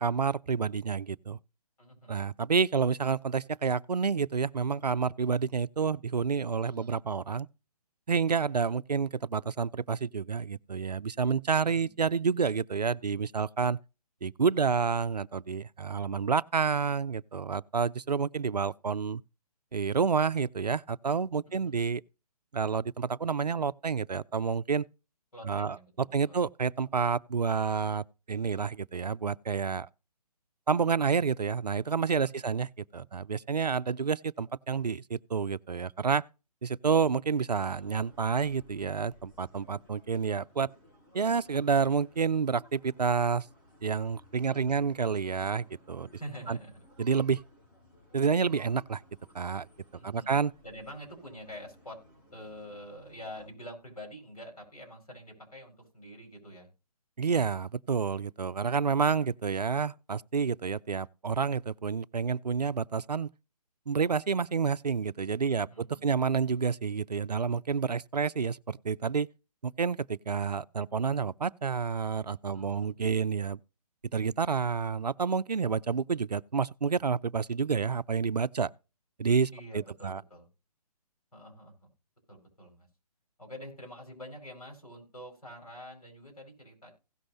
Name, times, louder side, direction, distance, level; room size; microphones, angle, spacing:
voice 1, 0.0-1.4 2.1-7.5 8.1-13.8 14.2-19.2 19.7-22.0 22.5-24.9 25.4-25.8 26.1-29.9 30.7-36.2 36.6-40.7 41.1-43.5 43.8-46.1 46.5-46.6 47.0-47.4 48.1-49.0 49.3-49.7 50.0-50.5 57.2-63.3 63.9-69.3 69.6-73.6 74.1-78.7 79.2-80.2, right 5 dB, 85° right, 0.4 m, -29 dB
voice 2, 1.8-2.1 6.6-6.9 11.6-11.9 21.4-21.8 25.3-26.4 32.2-32.5 44.5-44.8 46.1-46.8 49.9-52.0 52.3-56.7 65.5-66.1 72.5-72.9 79.5-80.5 81.3-81.9 82.3-82.9 83.4-86.9, equal, 65° left, 5.3 m, -47 dB
sound 1, 37.7-53.5, left 1 dB, 35° left, 5.0 m, -59 dB
16.5 x 6.2 x 2.9 m
figure-of-eight pair, 135°, 20 cm